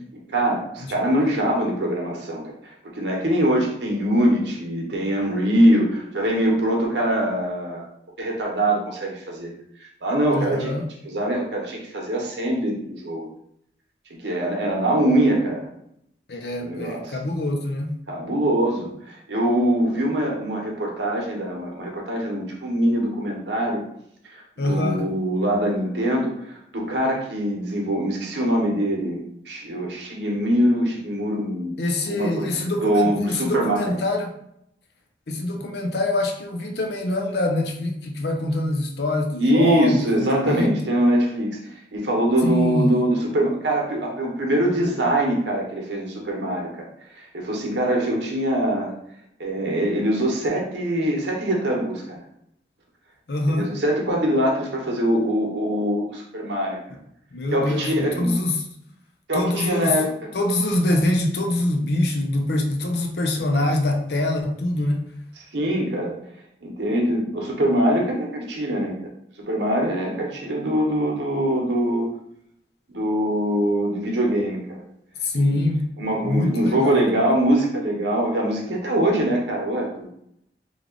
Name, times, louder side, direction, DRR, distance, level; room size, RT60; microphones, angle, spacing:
voice 1, 0.3-7.8 8.2-9.5 10.0-10.7 11.0-13.3 14.2-15.7 16.6-17.2 18.1-23.8 24.3-26.3 26.7-31.8 32.0-32.5 32.8-34.0 39.4-41.6 41.9-46.9 47.2-48.9 49.4-52.2 53.5-56.8 57.5-58.3 59.3-60.3 65.5-66.2 66.6-68.9 69.5-72.1 72.9-74.8 75.5-75.6 76.0-80.1, right 1 dB, 90° right, -1 dB, 1.0 m, -23 dB
voice 2, 10.3-10.9 16.3-17.9 24.6-25.1 31.8-34.3 35.3-40.7 42.4-42.9 53.3-53.7 57.3-58.6 59.3-60.0 60.3-65.0 75.2-75.9 76.2-77.0, left 1 dB, 70° left, 3 dB, 0.6 m, -24 dB
3.4 x 2.4 x 3.7 m, 0.75 s
head